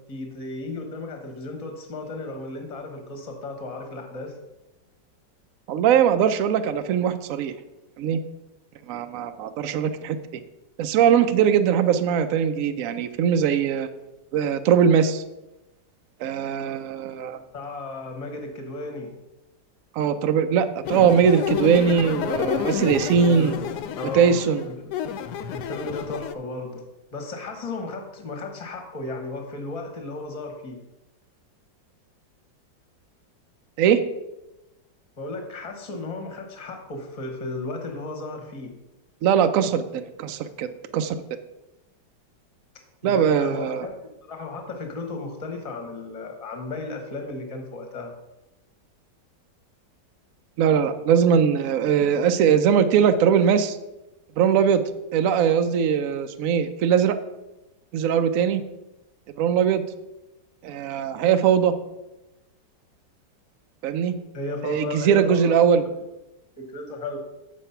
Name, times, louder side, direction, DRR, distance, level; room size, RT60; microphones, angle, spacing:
voice 1, 0.1-4.3 17.5-19.1 22.8-24.4 24.6-24.7 25.5-26.8 27.1-30.8 35.2-38.7 43.0-48.1 64.3-65.7 66.6-67.2, left 2 dB, 25° left, 5 dB, 1.0 m, -34 dB
voice 2, 5.7-7.5 8.0-8.2 8.9-10.2 10.8-13.9 14.3-15.2 16.2-17.4 19.9-23.6 24.1-24.6 33.8-34.0 39.2-40.7 40.9-41.2 43.0-43.9 50.6-53.8 54.4-54.8 55.1-57.2 57.9-58.6 59.4-59.8 60.6-61.8 63.8-64.1 64.6-65.8, right 7 dB, 75° right, 9 dB, 0.7 m, -20 dB
sound 1, 20.8-26.3, left 9 dB, 75° left, 1.1 m, -29 dB
7.3 x 5.2 x 5.6 m, 0.98 s
omnidirectional pair, 1.9 m